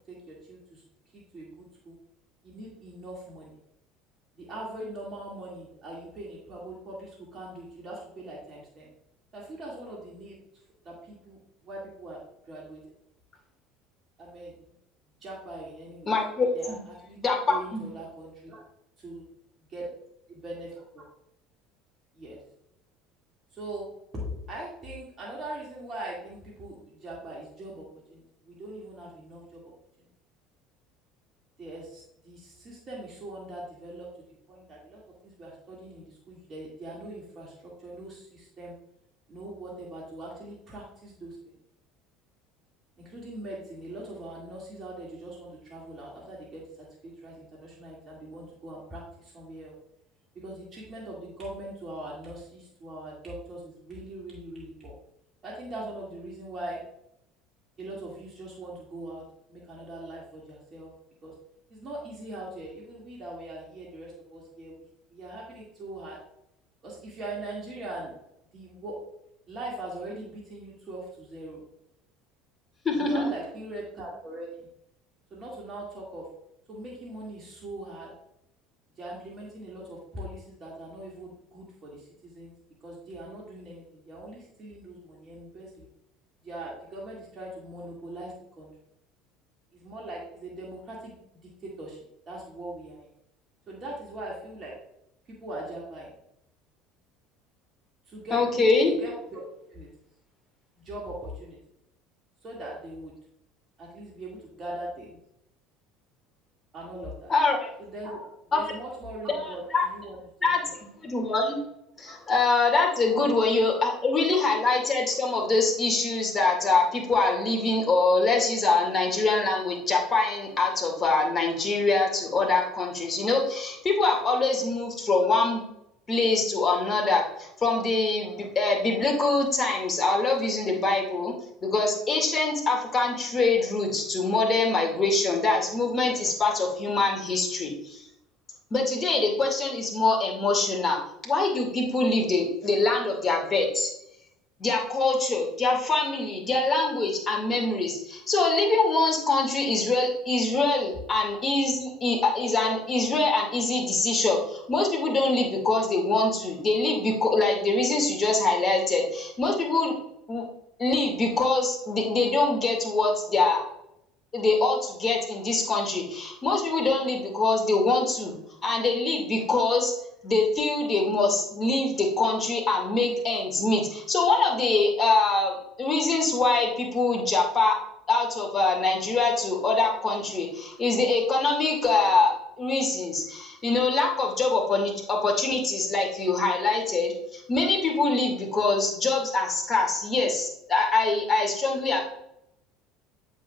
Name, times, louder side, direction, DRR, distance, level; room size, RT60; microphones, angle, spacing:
voice 1, 0.1-0.8 1.1-1.9 2.4-3.6 4.3-8.9 9.3-10.4 10.8-11.4 11.6-12.2 12.5-12.8 14.2-14.5 15.2-16.1 16.5-17.2 17.5-18.6 19.0-19.3 19.7-19.9 20.3-21.0 22.1-22.4 23.5-23.8 24.1-27.8 28.1-29.6 30.0-30.1 31.6-34.1 34.5-38.7 39.3-41.6 43.0-46.6 47.0-49.7 50.4-54.9 55.4-56.8 57.8-59.2 59.5-60.9 61.2-61.3 61.7-64.8 65.1-66.2 66.8-68.1 68.5-69.0 69.5-71.7 72.9-74.7 75.3-76.3 76.7-78.1 79.0-82.5 82.8-85.9 86.4-88.7 89.7-91.2 91.6-92.0 92.3-93.1 93.7-94.7 95.3-96.1 98.1-98.6 99.0-99.9 100.8-101.6 102.4-103.1 103.8-105.2 106.7-107.3 107.8-110.5 112.0-112.1 113.1-113.3, right 1 dB, 40° right, -4 dB, 2.2 m, -41 dB
voice 2, 16.1-16.8 17.1-17.9 72.8-73.3 98.3-98.9 107.3-107.7 108.5-108.7 109.3-109.8 110.4-110.6 111.0-111.6 112.0-125.6 126.1-131.3 131.6-138.0 138.7-143.9 144.6-159.9 160.3-160.4 160.8-163.6 164.3-168.4 168.6-169.9 170.2-177.8 178.1-192.0, left 3 dB, 30° left, 0 dB, 2.2 m, -24 dB
7.5 x 6.3 x 2.4 m, 0.78 s
hypercardioid pair, 70°, 0 cm